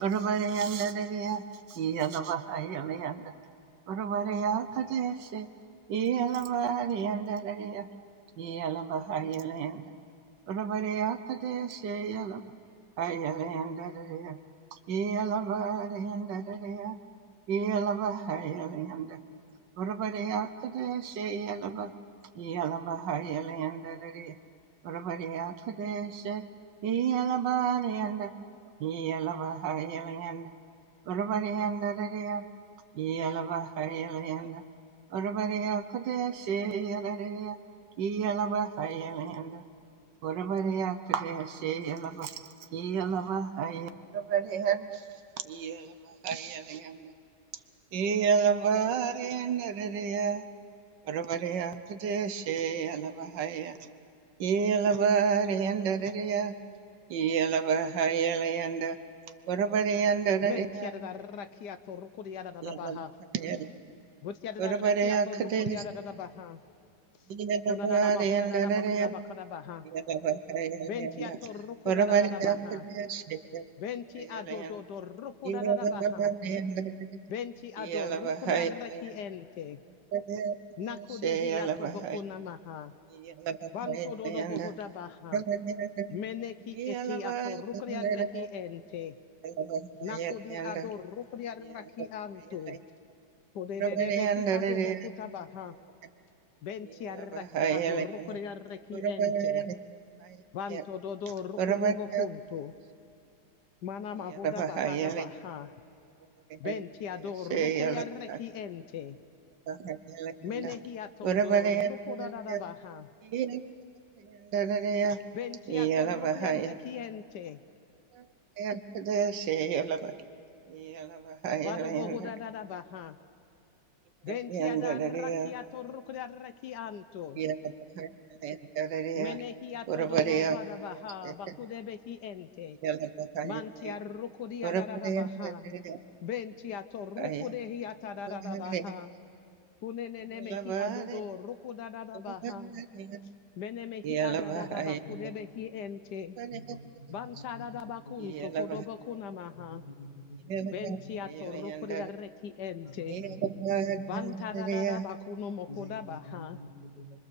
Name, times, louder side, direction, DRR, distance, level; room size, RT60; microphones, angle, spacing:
voice 1, 0.0-1.4 1.7-3.3 3.9-5.5 5.9-7.9 8.4-9.9 10.5-12.4 13.0-14.4 14.7-17.0 17.5-19.2 19.8-21.9 22.3-24.4 24.8-26.4 26.8-28.3 28.8-30.5 31.1-32.5 32.9-34.6 35.1-37.6 38.0-39.6 40.2-42.4 42.7-45.0 45.4-47.1 47.9-50.4 51.0-53.8 54.4-56.6 57.1-59.0 59.5-60.9 62.6-63.0 63.3-63.7 64.6-65.8 67.3-69.1 69.9-71.4 71.8-73.6 74.2-74.8 75.4-77.1 77.8-79.2 80.1-80.6 80.8-82.2 83.1-84.7 85.3-86.1 86.8-88.5 89.4-90.9 92.0-92.1 92.7-92.8 93.8-95.0 97.0-98.4 98.9-99.8 100.2-100.4 100.7-100.8 101.6-102.3 104.3-105.3 106.5-106.8 107.5-108.4 109.7-110.7 111.2-112.6 113.2-113.6 114.2-115.2 115.7-116.7 118.1-118.2 118.6-120.1 120.7-122.3 124.3-125.5 127.4-128.1 128.4-129.4 129.9-130.6 130.9-131.6 132.8-134.0 134.6-136.0 137.2-137.5 138.3-138.9 140.3-141.2 142.4-143.2 144.0-145.0 146.4-146.8 148.2-148.8 150.5-151.0 151.3-152.1 153.1-155.0, right 7 dB, 80° right, 11 dB, 1.6 m, -31 dB
voice 2, 60.4-63.1 64.2-66.6 67.7-69.9 70.9-72.8 73.8-76.3 77.3-79.8 80.8-82.9 83.7-85.4 86.1-89.1 90.0-92.8 93.5-95.8 96.6-97.4 97.7-99.6 100.5-102.7 103.8-105.7 106.6-109.2 110.4-113.1 115.3-117.6 121.6-123.2 124.2-127.4 129.1-132.8 133.4-135.7 136.2-139.1 139.8-142.7 143.6-146.4 147.1-149.8 150.7-153.2 154.1-156.6, left 8 dB, 75° left, 11 dB, 1.3 m, -39 dB
voice 3, 144.5-145.2 146.5-147.8 148.0-148.5 149.6-151.4 152.8-153.5 153.9-154.0 155.7-157.2, left 2 dB, 60° left, 1 dB, 2.9 m, -47 dB
25.5 x 25.0 x 6.9 m, 2.6 s
omnidirectional pair, 1.9 m